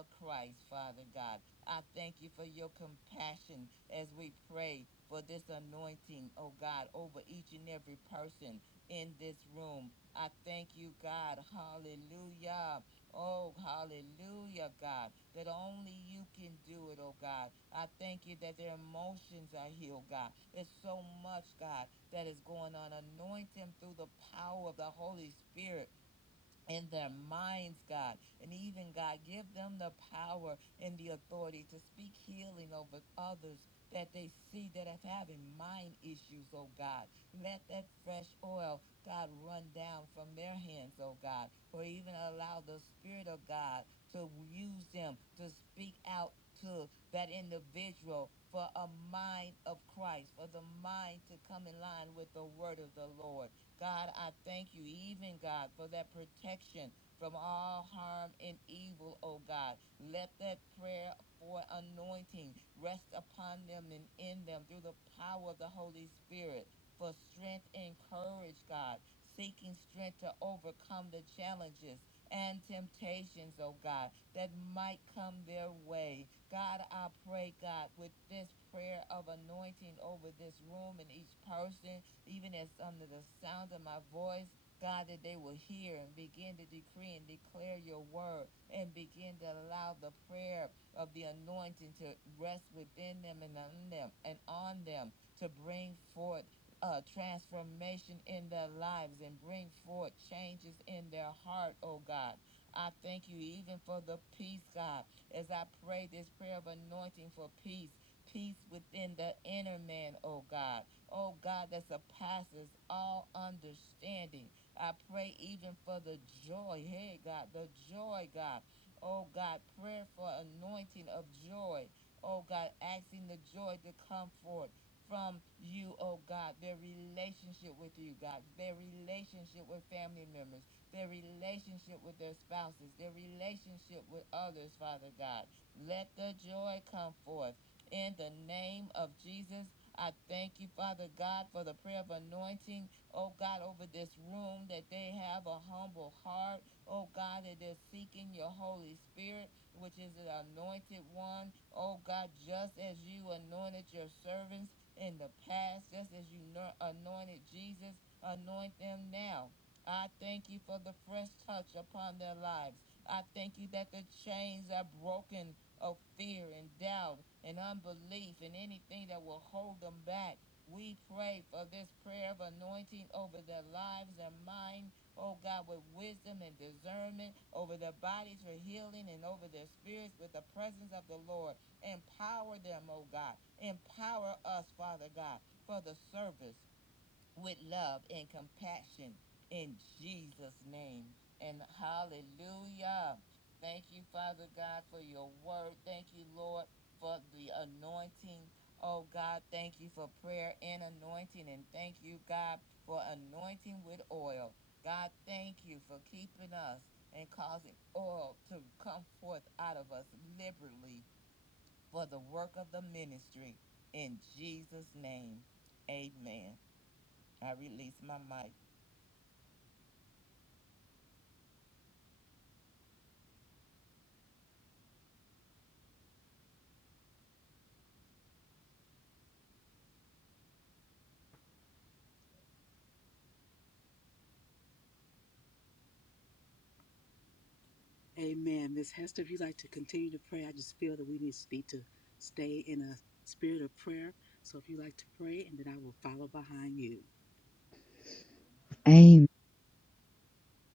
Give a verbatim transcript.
Christ, Father God. I thank you for your compassion as we pray for this anointing, oh God, over each and every person in this room. I thank you, God, hallelujah. Oh, hallelujah, God, that only you can do it, oh God. I thank you that their emotions are healed, God. There's so much, God, that is going on. Anoint them through the power of the Holy Spirit in their minds, God. And even, God, give them the power and the authority to speak healing over others that they see that are having mind issues, oh God. Let that fresh oil, God, run down from their hands, oh God, or even allow the Spirit of God to use them to speak out to that individual for a mind of Christ, for the mind to come in line with the word of the Lord. God, I thank you even, God, for that protection from all harm and evil, oh God. Let that prayer for anointing rest upon them and in them through the power of the Holy Spirit for strength and courage, God, seeking strength to overcome the challenges and temptations, oh God, that might come their way. God, I pray, God, with this prayer of anointing over this room and each person, even as under the sound of my voice, God, that they will hear and begin to decree and declare your word and begin to allow the prayer of the anointing to rest within them and on them and on them to bring forth uh, transformation in their lives and bring forth changes in their heart, oh God. I thank you even for the peace, God, as I pray this prayer of anointing for peace. Peace within the inner man, oh God. Oh God, that surpasses all understanding. I pray even for the joy. Hey, God, the joy, God. Oh, God, prayer for anointing of joy. Oh, God, asking the joy to come forth from you, oh, God, their relationship with you, God, their relationship with family members, their relationship with their spouses, their relationship with others, Father God. Let the joy come forth. In the name of Jesus, I thank you, Father God, for the prayer of anointing, oh God, over this room, that they have a humble heart, oh God, that they're seeking your Holy Spirit, which is an anointed one, oh God, just as you anointed your servants in the past, just as you anointed Jesus, anoint them now. I thank you for the fresh touch upon their lives. I thank you that the chains are broken of fear and doubt and unbelief and anything that will hold them back. We pray for this prayer of anointing over their lives, their mind, oh God, with wisdom and discernment, over their bodies for healing and over their spirits with the presence of the Lord. Empower them, oh God. Empower us, Father God, for the service with love and compassion in Jesus' name. And hallelujah. Thank you, Father God, for your word. Thank you, Lord, for the anointing. Oh, God, thank you for prayer and anointing. And thank you, God, for anointing with oil. God, thank you for keeping us and causing oil to come forth out of us liberally for the work of the ministry. In Jesus' name, amen. I release my mic. Amen. Miss Hester, if you'd like to continue to pray, I just feel that we need, need to stay in a spirit of prayer. So if you'd like to pray, and then I will follow behind you. Amen.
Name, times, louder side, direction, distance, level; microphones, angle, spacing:
voice 1, 0.0-1.4 1.7-8.6 8.9-12.8 13.1-25.9 26.7-33.6 33.9-53.5 53.8-56.9 57.2-66.7 67.0-72.0 72.3-84.5 84.8-96.5 96.8-124.7 125.1-135.5 135.7-137.6 137.9-159.5 159.9-162.8 163.1-165.6 165.8-170.4 170.7-174.9 175.2-185.4 185.7-186.6 187.4-189.2 189.5-191.1 191.4-193.2 193.6-196.7 197.0-198.5 198.8-202.6 202.9-204.5 204.8-206.8 207.1-211.0 211.9-213.6 213.9-215.4 215.9-216.6 217.4-218.6, right 3 dB, 25° right, 7.2 m, -47 dB
voice 2, 238.2-241.9 242.2-243.0 243.3-244.9 245.2-247.0, left 1 dB, 40° left, 2.4 m, -42 dB
voice 3, 248.9-249.3, left 1 dB, 5° left, 0.3 m, -16 dB
head